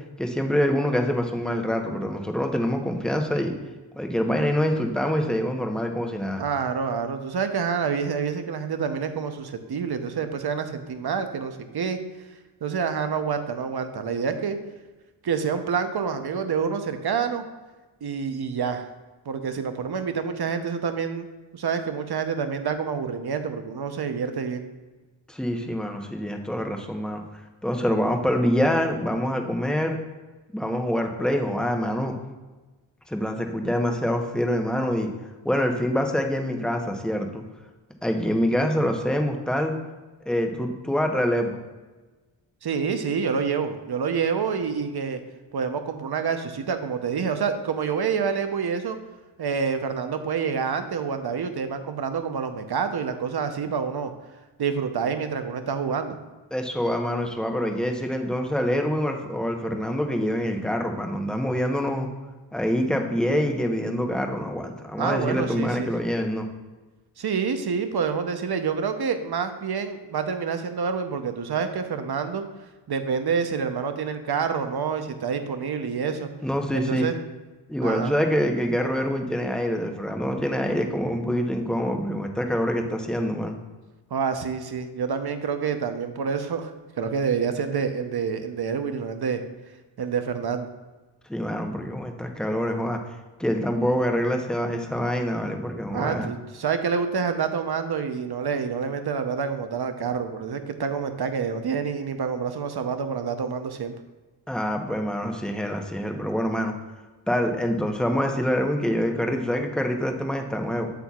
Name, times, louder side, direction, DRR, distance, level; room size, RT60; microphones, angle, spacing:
voice 1, 0.2-3.5 4.0-6.5 25.3-27.2 27.6-30.0 30.5-32.1 33.1-35.1 35.4-37.4 38.0-39.7 40.3-41.6 56.5-62.1 62.5-66.5 76.4-77.1 77.7-83.6 91.3-93.0 93.4-96.3 104.5-106.7 107.3-110.9, equal, ahead, 3 dB, 0.9 m, -25 dB
voice 2, 6.4-12.0 12.6-14.6 15.2-17.4 18.0-18.9 19.3-21.3 21.5-24.6 42.6-45.2 45.5-49.0 49.4-54.1 54.6-56.2 65.0-65.9 67.2-72.4 72.9-76.3 76.7-77.2 77.8-78.1 84.1-86.7 87.0-89.4 90.0-90.7 95.9-103.9, right 6 dB, 55° right, 8 dB, 0.8 m, -27 dB
8.3 x 7.7 x 2.4 m, 1.2 s
cardioid pair, 75°, 46 cm